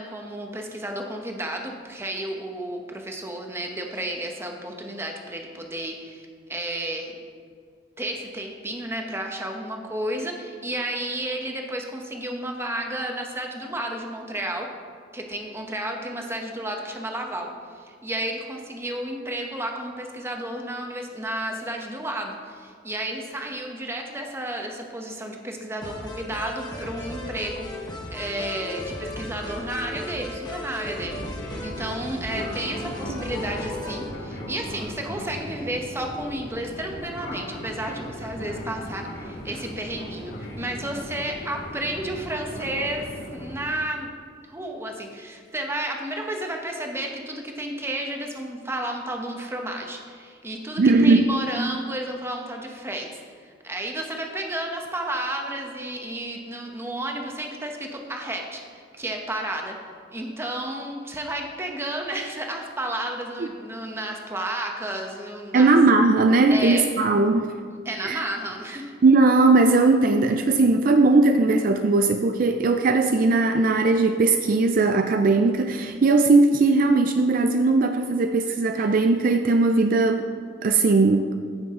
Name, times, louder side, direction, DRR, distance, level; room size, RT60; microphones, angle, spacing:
voice 1, 0.0-7.1 8.0-14.7 15.1-31.2 31.6-44.1 44.5-53.1 53.4-59.8 60.1-65.7 66.5-66.8 67.8-68.9, right 1 dB, 15° right, 2 dB, 1.0 m, -32 dB
sound 1, 25.8-34.1, left 1 dB, 25° left, 1.4 m, -36 dB
Fixed-wing aircraft airplane, 31.0-43.7, left 1 dB, 60° left, 1.7 m, -37 dB
voice 2, 50.8-51.3 65.5-67.5 68.0-68.2 69.0-80.2 80.6-81.3, right 3 dB, 50° right, 6 dB, 0.4 m, -19 dB
14.5 x 6.2 x 3.7 m, 2.1 s
head